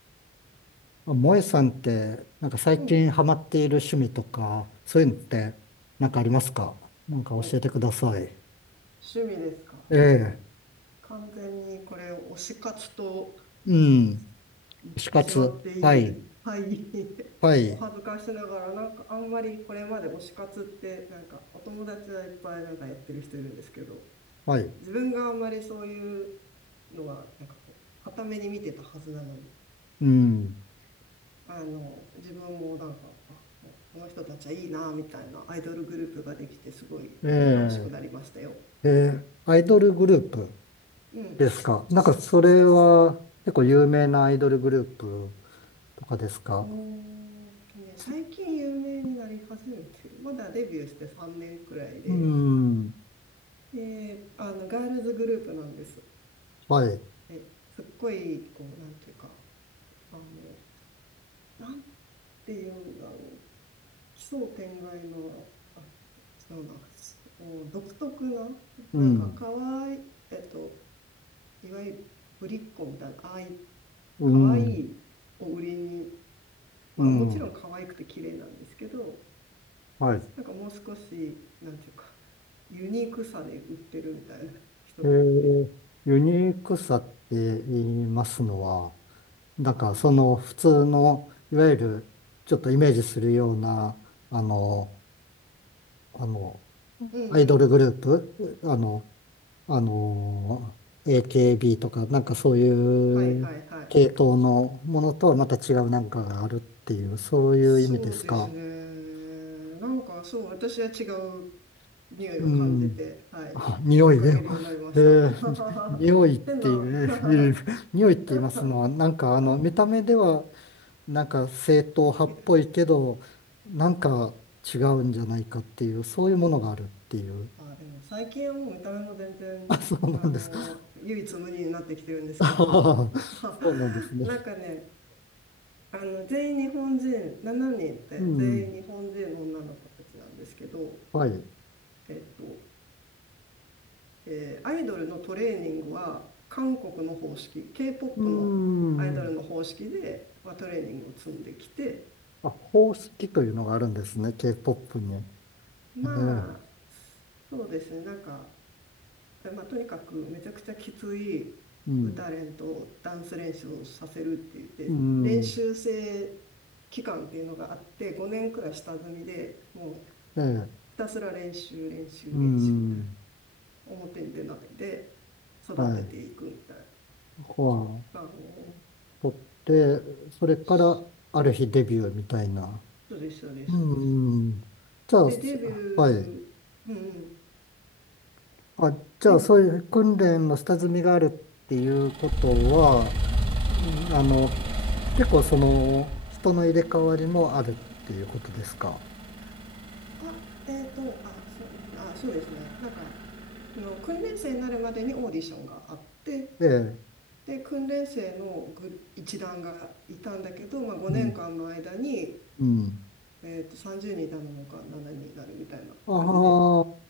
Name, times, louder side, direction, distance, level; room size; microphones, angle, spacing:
voice 1, 1.1-5.5 6.0-6.7 7.1-8.3 9.9-10.4 13.7-14.2 15.0-15.5 15.8-16.1 17.4-17.8 24.5-24.7 30.0-30.5 37.2-37.9 38.8-39.2 39.5-40.5 41.4-43.2 43.5-45.3 46.1-46.7 52.1-52.9 56.7-57.0 68.9-69.4 74.2-74.7 77.0-77.4 80.0-80.2 85.0-85.7 86.1-87.0 87.3-88.9 89.6-91.2 91.5-92.0 92.5-93.9 94.3-94.9 96.1-96.5 97.0-99.0 99.7-100.7 101.1-103.5 103.9-106.6 106.9-108.5 112.4-112.9 113.5-114.6 114.9-115.5 115.9-116.4 116.6-120.4 121.1-123.2 123.7-124.3 124.6-127.5 129.7-130.8 132.4-134.3 138.2-138.7 141.1-141.4 148.2-149.2 152.4-155.2 156.0-156.5 161.9-162.2 164.9-165.4 170.4-170.7 172.3-173.1 175.8-176.1 177.4-178.0 179.2-179.3 179.7-181.0 181.3-182.8 183.7-184.6 185.1-185.3 186.0-186.3 188.8-191.3 191.7-193.1 193.8-194.5 195.2-196.1 196.4-197.7 198.1-199.0 206.6-207.0 211.1-211.3 212.6-213.0 216.1-216.8, left 3 dB, 65° left, 0.6 m, -22 dB
voice 2, 9.0-10.3 11.0-13.3 14.8-14.9 15.3-16.1 16.4-17.1 17.7-24.0 24.8-26.3 26.9-27.5 28.2-29.5 31.4-37.1 37.5-38.6 41.1-41.4 46.6-52.3 53.7-55.9 57.3-57.4 57.8-58.9 59.2-59.4 60.1-60.6 61.6-61.8 62.5-63.4 64.2-65.4 65.7-65.8 66.5-67.1 67.4-70.0 70.3-70.7 71.6-72.0 72.4-73.6 74.3-74.9 75.4-76.1 77.0-79.2 80.4-82.1 82.7-84.6 85.0-85.2 89.7-90.1 97.1-97.7 103.1-103.9 107.7-111.4 112.1-113.6 114.0-115.1 115.4-117.5 118.3-118.7 119.4-119.5 127.6-129.7 130.1-132.8 133.4-134.8 135.9-139.8 140.1-141.0 142.1-142.6 144.3-146.2 146.5-148.5 149.0-150.2 150.4-152.0 155.9-156.6 156.9-157.1 157.5-158.5 159.4-161.5 162.0-166.3 166.9-170.0 171.0-173.0 173.9-175.0 175.6-176.8 178.1-178.7 180.7-180.8 181.4-181.5 183.1-183.8 185.3-186.4 186.8-187.4 189.3-189.5 193.7-193.9 199.4-199.5 200.2-200.4 200.7-203.1 203.8-206.0 206.3-206.5 207.5-212.3 213.4-215.9 216.2-216.5, right 1 dB, 85° right, 3.3 m, -35 dB
sound 1, 191.8-205.2, equal, 30° right, 2.2 m, -31 dB
27.5 x 14.0 x 2.3 m
head